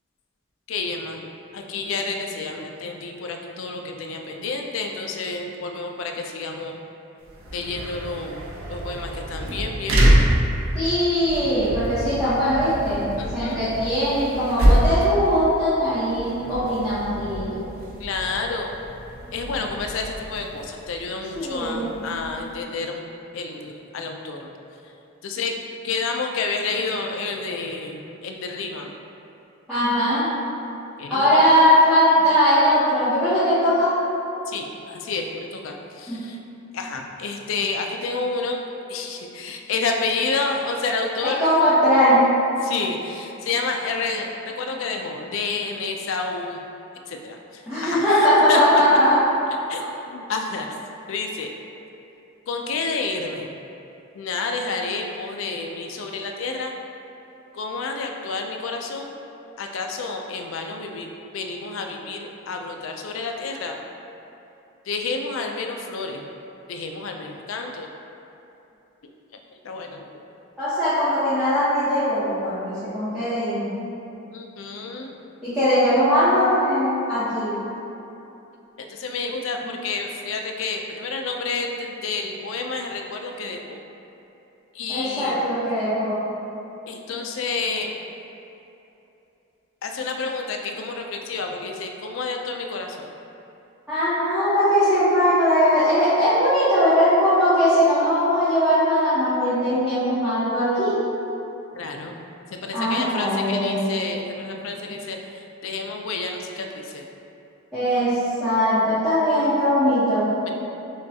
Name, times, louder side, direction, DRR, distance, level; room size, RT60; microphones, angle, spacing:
voice 1, 0.7-6.8 7.5-10.3 13.2-13.7 18.0-18.8 19.3-23.1 23.3-24.5 25.2-25.6 25.8-28.9 31.0-31.4 34.5-36.4 36.7-38.6 38.9-41.6 42.6-46.6 47.1-48.8 49.7-50.8 51.1-51.5 52.5-53.5 54.1-56.7 57.5-59.1 59.6-63.8 64.8-66.2 66.7-67.9 69.6-70.1 74.3-75.2 78.8-83.8 84.7-85.4 86.9-87.9 89.8-93.1 101.7-102.2 102.5-107.1 110.4-110.5, left 4 dB, 65° left, 2 dB, 0.4 m, -30 dB
sound 1, 7.2-22.6, equal, 70° right, 0.6 m, -26 dB
voice 2, 10.7-13.0 13.3-17.6 21.3-22.0 29.7-30.3 31.1-33.9 36.1-36.2 41.4-42.2 47.7-49.2 70.6-73.8 75.4-77.6 84.9-86.2 93.9-101.0 102.7-103.9 107.7-110.3, equal, ahead, -17 dB, 0.9 m, -20 dB
6.2 x 2.3 x 2.7 m, 3.0 s
head